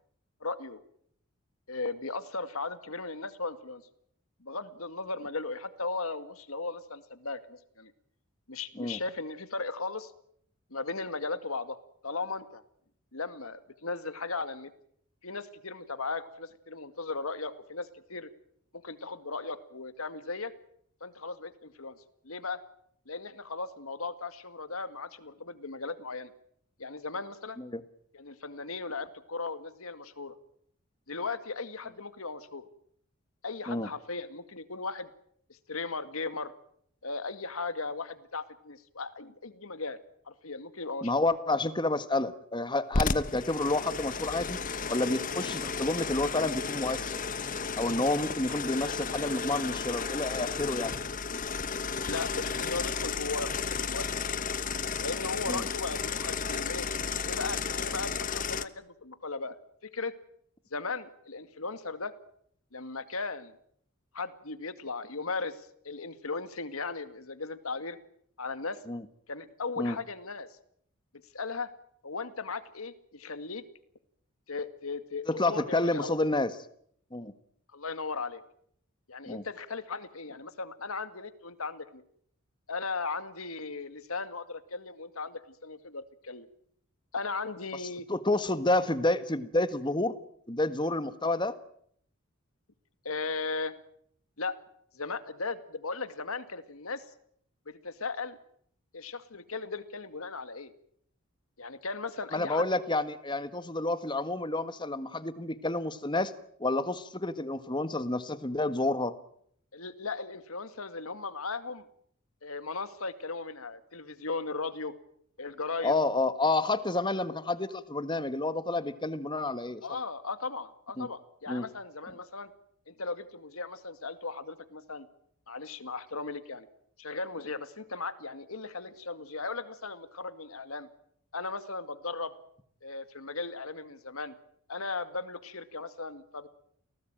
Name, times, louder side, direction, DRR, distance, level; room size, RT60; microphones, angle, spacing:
voice 1, 0.4-0.8 1.7-3.8 4.4-7.9 8.5-10.1 10.7-11.8 12.0-12.6 13.1-14.7 15.2-18.3 18.7-20.5 21.0-22.0 22.2-22.6 23.1-26.3 26.8-27.6 28.1-30.4 31.1-32.7 33.4-35.1 35.5-36.5 37.0-40.0 40.3-41.3 52.1-54.1 55.0-56.9 57.2-59.6 59.8-60.1 60.7-62.1 62.7-63.6 64.1-68.0 68.4-68.8 69.3-70.5 71.3-71.7 72.0-73.6 74.5-76.2 77.7-78.4 79.1-82.0 82.7-86.5 87.1-88.1 88.5-88.6 93.0-93.8 94.4-94.6 94.9-97.0 97.7-98.4 98.9-100.7 101.6-102.7 109.7-111.9 112.4-114.9 115.4-115.9 119.8-122.5 122.9-125.1 125.5-126.7 127.0-130.9 131.3-132.3 132.8-134.4 134.7-136.5, left 3 dB, 85° left, 12 dB, 2.1 m, -37 dB
voice 2, 41.0-44.6 44.9-47.2 47.8-51.0 55.5-55.7 68.9-69.0 69.8-70.0 75.3-76.5 77.1-77.3 79.3-79.4 88.1-90.1 90.5-91.6 102.3-106.3 106.6-109.1 115.8-119.8 121.0-121.1 121.5-121.6, left 2 dB, 20° left, 12 dB, 1.5 m, -29 dB
sound 1, 42.9-58.6, left 5 dB, 40° left, 1.2 m, -33 dB
29.5 x 18.5 x 9.0 m, 0.67 s
head